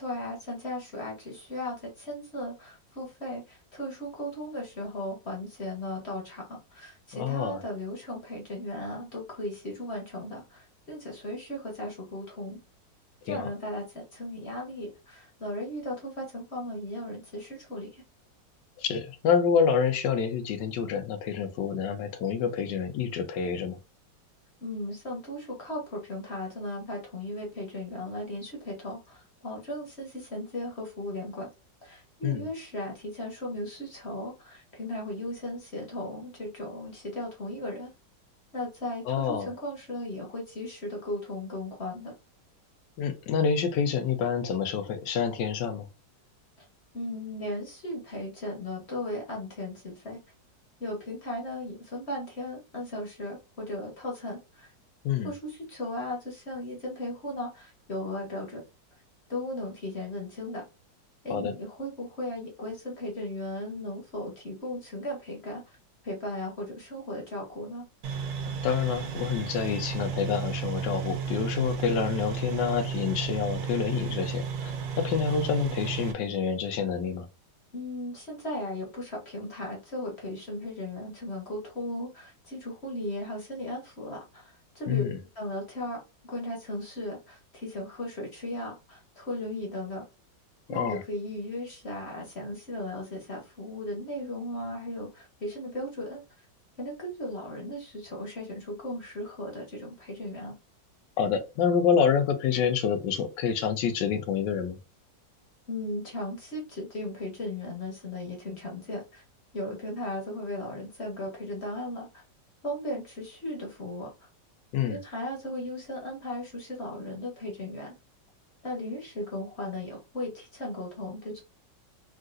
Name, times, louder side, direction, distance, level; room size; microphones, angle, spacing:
voice 1, 0.0-12.6 13.2-18.0 24.6-31.5 31.8-37.9 38.5-42.1 46.9-50.2 50.8-54.7 55.2-58.6 59.3-60.6 61.2-65.6 66.0-67.9 77.7-85.1 85.4-86.0 86.2-90.0 90.7-96.2 96.8-100.5 105.7-109.2 109.5-112.2 112.6-114.1 114.9-117.9 118.6-121.4, left 1 dB, 45° left, 1.0 m, -36 dB
voice 2, 7.1-7.6 13.2-13.5 18.8-23.8 32.2-32.5 39.0-39.5 43.0-45.9 55.0-55.3 61.3-61.5 68.6-77.3 84.9-85.2 90.7-91.0 101.2-104.8 114.7-115.0, left 7 dB, 80° left, 1.3 m, -27 dB
sound 1, 68.0-76.1, right 6 dB, 85° right, 1.3 m, -33 dB
3.6 x 2.4 x 2.4 m
omnidirectional pair, 2.0 m